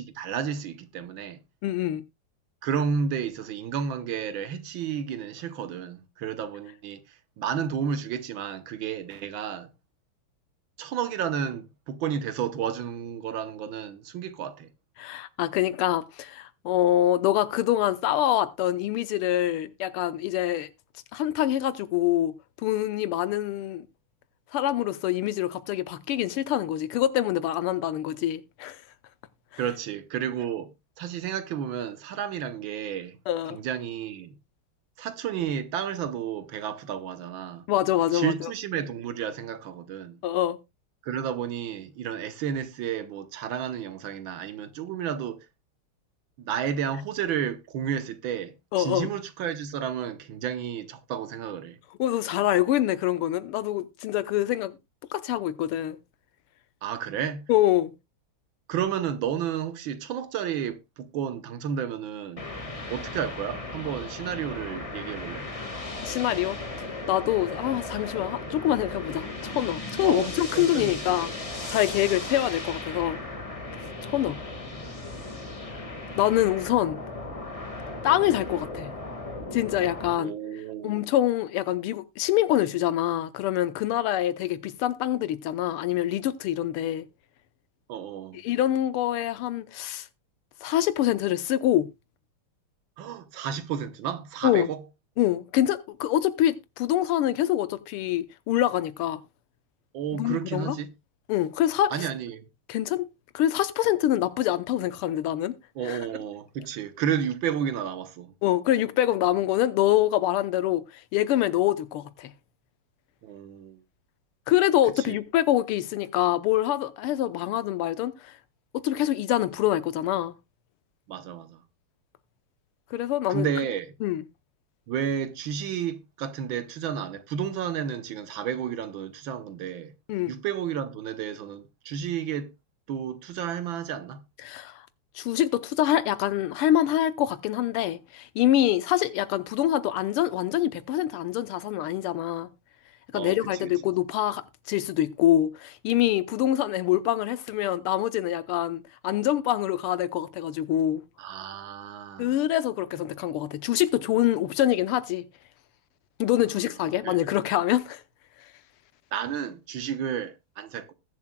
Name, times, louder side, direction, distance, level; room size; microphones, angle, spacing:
voice 1, 0.0-1.4 2.6-7.0 7.4-9.7 10.8-14.7 29.6-33.2 33.5-34.3 35.0-37.7 38.1-40.2 41.0-45.4 46.4-51.8 56.8-57.4 58.7-62.5 62.9-65.5 70.0-71.0 80.2-81.0 87.9-88.4 93.0-94.8 99.9-100.9 101.9-102.4 105.8-108.3 113.2-113.8 115.1-115.2 121.1-121.6 123.3-123.9 124.9-129.9 130.3-132.5 132.9-134.2 143.1-143.7 151.2-152.4 157.0-157.2 159.1-160.9, right 8 dB, 70° right, 1.5 m, -32 dB
voice 2, 1.6-2.0 15.0-20.7 21.1-23.9 24.5-28.8 33.3-33.6 37.7-38.5 40.2-40.6 48.7-49.1 52.0-54.8 55.1-56.0 57.5-57.9 66.0-66.6 67.1-73.2 74.0-74.4 76.2-77.0 78.0-78.9 79.5-80.3 80.8-87.1 88.3-90.1 90.6-91.9 94.4-94.7 95.2-99.2 100.1-100.8 101.3-102.1 102.7-103.1 103.3-105.5 105.8-106.0 108.4-110.9 111.1-112.3 114.5-118.3 118.7-120.3 122.9-123.5 124.0-124.2 130.1-130.4 134.4-134.8 135.2-142.5 143.1-151.0 152.2-155.3 156.2-158.0, left 13 dB, 85° left, 1.7 m, -25 dB
sound 1, 62.4-80.2, left 2 dB, 20° left, 1.3 m, -36 dB
20.0 x 7.2 x 2.2 m
omnidirectional pair, 2.4 m